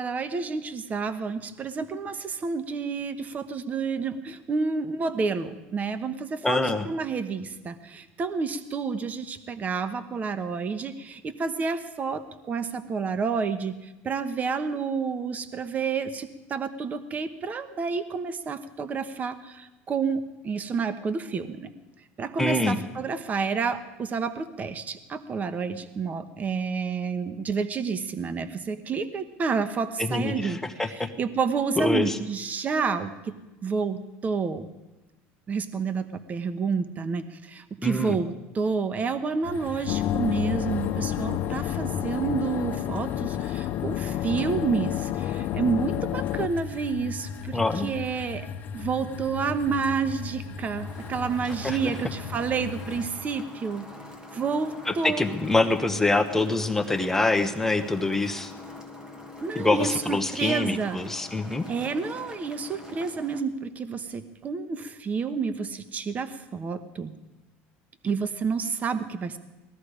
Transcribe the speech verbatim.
Polaroid a gente usava antes, por exemplo, numa sessão de de fotos de de um modelo, né, vamos fazer fotos para Ah. uma revista. Então, no estúdio, a gente pegava a Polaroid e fazia a foto com essa Polaroid para ver a luz, para ver se estava tudo ok, para daí começar a fotografar com isso na época do filme, né. Para começar a Hum. fotografar, era usava para o teste. A Polaroid no é divertidíssima, né, você clica e pá, a foto sai Uhum. ali. E o povo usa muito. Pois. Já o que voltou, respondendo a tua pergunta, né, o que Hum. voltou é o analógico mesmo, o pessoal tá fazendo fotos com filmes. É muito bacana ver isso, Olha. porque voltou a mágica, aquela magia que eu te falei do princípio, Tem que voltou. manusear todos os materiais, né, e tudo isso. Não, Igual e a você falou, os surpresa químicos. Uhum. é, não, e a surpresa mesmo, porque você com o filme, você tira a foto e você não sabe o que vai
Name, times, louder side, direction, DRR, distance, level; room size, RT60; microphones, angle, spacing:
voice 1, 0.0-2.1 2.4-4.1 4.5-6.1 6.5-6.6 6.8-7.7 8.2-10.9 11.4-12.2 12.5-12.6 12.9-13.7 14.1-16.1 16.5-19.3 19.9-20.2 20.5-21.5 22.2-23.8 24.1-24.8 25.3-30.6 31.2-33.1 33.6-34.0 34.2-34.6 35.5-36.0 36.3-37.2 37.8-43.1 43.8-43.9 44.2-44.9 45.6-47.2 47.8-48.4 48.8-53.8 54.4-54.7 55.0-55.2 59.4-61.0 61.7-63.5 63.8-64.0 64.4-64.6 65.1-65.7 65.9-66.3 66.5-67.1 68.0-69.4, right 5 dB, 30° right, 12 dB, 1.1 m, -29 dB
voice 2, 6.4-6.9 22.4-22.8 30.0-31.1 31.8-32.2 37.8-38.1 47.5-47.9 51.6-51.8 54.9-58.5 59.5-61.7, left 2 dB, 5° left, 5 dB, 1.2 m, -25 dB
sound 1, 39.4-53.1, left 6 dB, 35° left, 1.5 m, -38 dB
sound 2, 39.9-46.5, left 14 dB, 55° left, 0.6 m, -29 dB
sound 3, 50.8-63.4, left 2 dB, 15° right, 1.7 m, -44 dB
19.0 x 13.0 x 5.0 m, 1.1 s
supercardioid pair, 120°, 5 cm